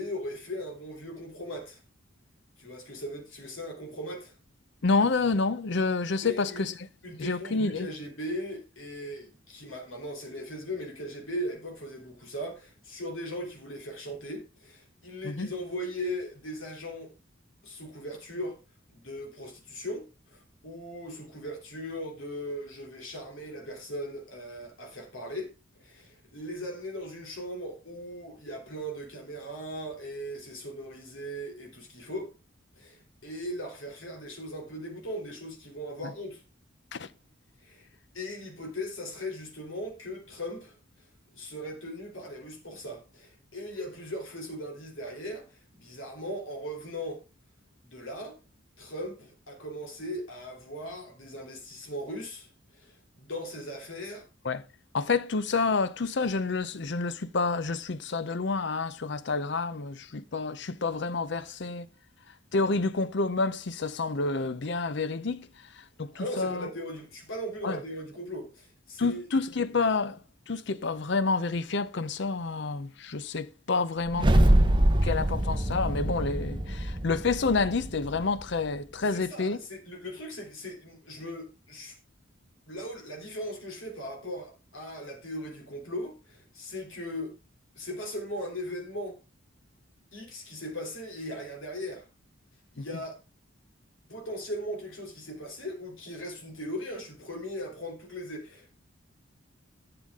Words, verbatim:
aurait fait un bon vieux compromat. Tu vois ce que ça veut, ce que c'est un compromat? Non, non, non, je, je sais C'est pas ce que une, c'est. une J'ai aucune technique du idée. K G B et qui ma- maintenant c'est le F S B, mais le K G B à l'époque faisait beaucoup ça sur des gens qui voulaient faire chanter. Ils, les- ils Mhm. envoyaient des agents sous couverture de prostitution ou sous couverture de je vais charmer la personne euh, à faire parler, les amener dans une chambre où il y a plein de caméras et c'est sonorisé et tout ce qu'il faut, et leur faire faire des choses un peu dégoûtantes, des choses qui vont avoir honte. Et l'hypothèse, ça serait justement que Trump serait tenu par les Russes pour ça. Et il y a plusieurs faisceaux d'indices derrière. Bizarrement, en revenant de là, Trump a commencé à avoir des investissements russes dans ses affaires. Ouais. En fait, tout ça, tout ça, je ne le, je ne le suis pas. Je suis de ça de loin, hein, sur Instagram. Je suis pas, je suis pas vraiment versé. Théorie du complot, même si ça semble bien véridique. Donc Ah tout non, c'est pas de la ça, théorie du... Je suis pas non plus dans la ouais. théorie du complot. Tout, C'est... tout ce qui est pas, tout ce qui est pas vraiment vérifiable comme ça, euh, je sais pas vraiment quelle importance ça a. Mais bon, les, le faisceau d'indices est vraiment très, très C'est ça. épais. C'est... Le, le truc, c'est que c'est... Je me... je- Là où la différence que je fais par rapport à la théorie du complot, c'est que c'est pas seulement un événement X qui s'est passé et il n'y a rien derrière. Il y Mhm. a potentiellement quelque chose qui s'est passé ou qui reste une théorie, hein. Je suis le premier à prendre toutes les,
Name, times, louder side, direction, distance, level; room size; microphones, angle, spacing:
voice 1, 0.0-1.8 2.6-4.3 6.2-6.7 7.0-17.1 17.6-18.6 18.9-25.5 25.8-32.3 32.7-36.4 37.6-37.9 38.1-40.8 41.3-47.2 47.8-48.4 48.8-54.3 66.1-69.2 79.0-82.0 82.7-87.3 87.7-89.2 90.1-92.1 92.7-93.2 94.1-98.8, equal, 85° left, 3.2 m, -38 dB
voice 2, 4.8-6.7 7.2-7.9 15.2-15.5 36.0-36.1 36.9-37.1 54.4-54.6 54.9-61.9 62.5-65.5 65.7-66.7 67.6-67.8 69.0-70.2 70.5-74.3 75.0-79.6 92.8-92.9, left 4 dB, 60° left, 0.6 m, -29 dB
sound 1, 74.1-78.4, right 1 dB, 25° right, 0.9 m, -24 dB
11.5 x 7.0 x 3.6 m
head